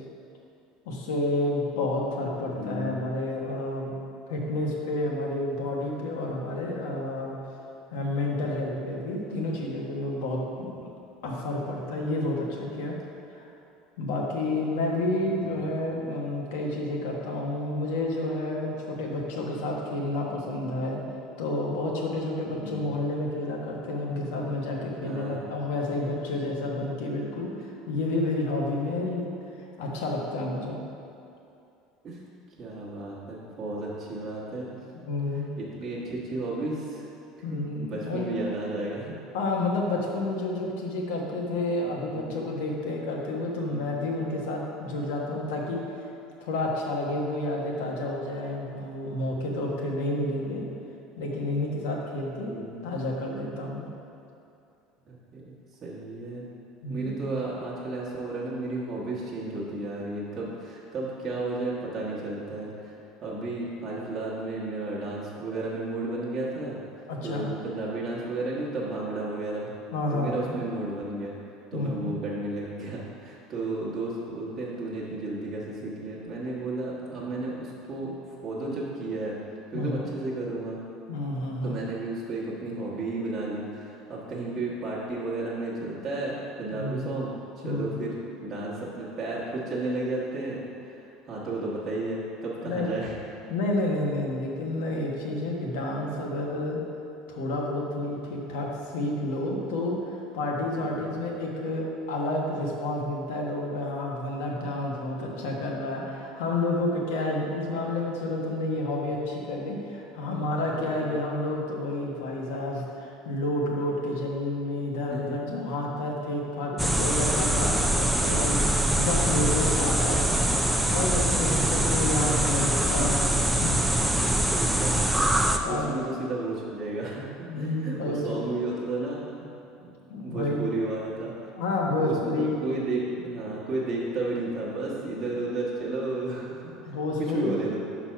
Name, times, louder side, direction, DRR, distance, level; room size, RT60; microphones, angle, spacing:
voice 1, 0.8-3.9 4.3-7.3 7.9-10.9 11.2-12.9 13.3-13.5 14.0-21.0 21.4-27.5 27.9-29.2 29.8-30.8 35.0-35.5 37.4-38.4 39.3-45.8 46.4-50.6 51.2-52.5 52.8-53.9 56.8-57.1 67.1-67.5 69.9-70.6 71.7-72.2 79.7-80.1 81.1-81.8 86.7-87.1 87.6-88.0 92.6-92.9 93.4-96.8 97.3-120.3 120.8-123.8 124.1-124.2 125.6-126.0 127.5-128.4 130.1-130.8 131.6-132.6 136.8-137.6, left 2 dB, 85° left, -1 dB, 1.2 m, -30 dB
voice 2, 2.5-2.9 15.3-15.5 22.4-22.9 24.9-25.4 27.6-27.7 28.8-29.0 32.0-32.2 32.6-34.7 35.6-37.1 37.5-39.1 42.0-42.3 43.5-43.9 52.4-52.8 55.1-56.4 56.9-69.7 70.1-71.4 71.7-79.4 79.7-80.8 81.6-87.3 87.6-88.1 88.4-93.2 100.7-101.1 105.2-105.5 110.3-110.4 110.8-111.1 115.1-115.4 116.7-116.8 121.3-121.4 123.0-123.1 123.5-123.6 124.5-129.4 129.8-131.4 131.7-137.8, right 2 dB, 30° right, -7 dB, 1.2 m, -33 dB
sound 1, 116.8-125.6, right 1 dB, 5° right, 0.3 m, -24 dB
6.1 x 4.1 x 5.6 m, 2.7 s
cardioid pair, 150°, 0 cm